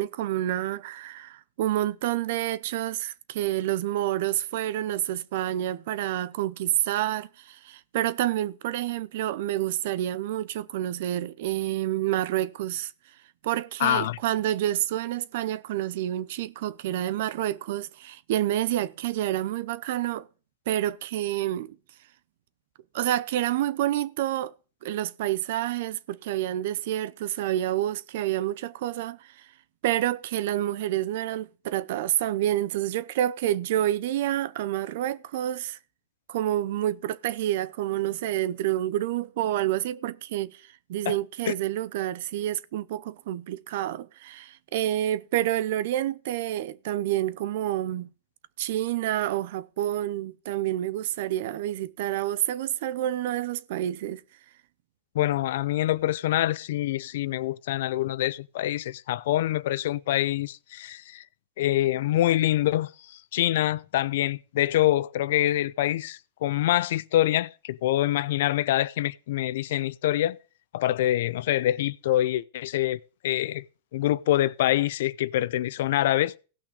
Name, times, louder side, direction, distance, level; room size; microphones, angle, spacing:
voice 1, 0.0-12.9 13.4-20.3 20.7-21.8 22.9-24.5 24.8-29.5 29.8-35.8 36.3-40.6 40.9-48.1 48.6-54.2, right 13 dB, 65° right, 0.7 m, -28 dB
voice 2, 13.8-14.2 41.1-41.2 41.5-41.6 55.1-61.2 61.6-70.4 70.7-73.6 73.9-76.3, left 14 dB, 70° left, 0.6 m, -25 dB
16.5 x 6.0 x 5.3 m
hypercardioid pair, 115°, 0 cm